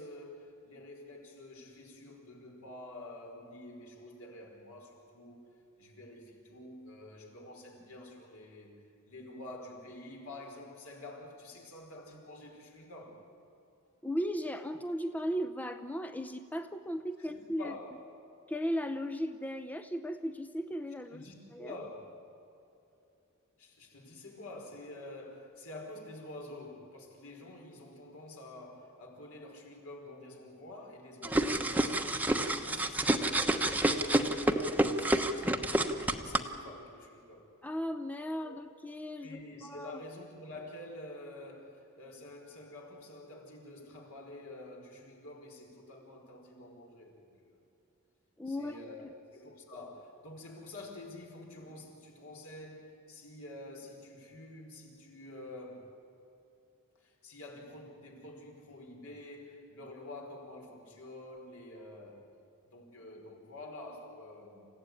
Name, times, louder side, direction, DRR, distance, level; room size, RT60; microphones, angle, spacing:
voice 1, 0.0-5.5 5.8-13.2 17.2-18.0 21.1-22.1 23.6-32.2 32.5-35.6 36.1-37.5 38.4-38.6 39.2-47.7 48.4-49.0 49.3-55.9 57.0-62.3 62.7-64.7, left 1 dB, 70° left, 1 dB, 5.2 m, -48 dB
voice 2, 14.0-17.7 18.5-21.2 21.5-21.7 37.6-40.0 48.4-49.1, equal, 10° left, 8 dB, 0.7 m, -36 dB
sound 1, 31.2-36.4, right 1 dB, 10° right, 1.1 m, -28 dB
29.0 x 16.0 x 9.7 m, 2.8 s
head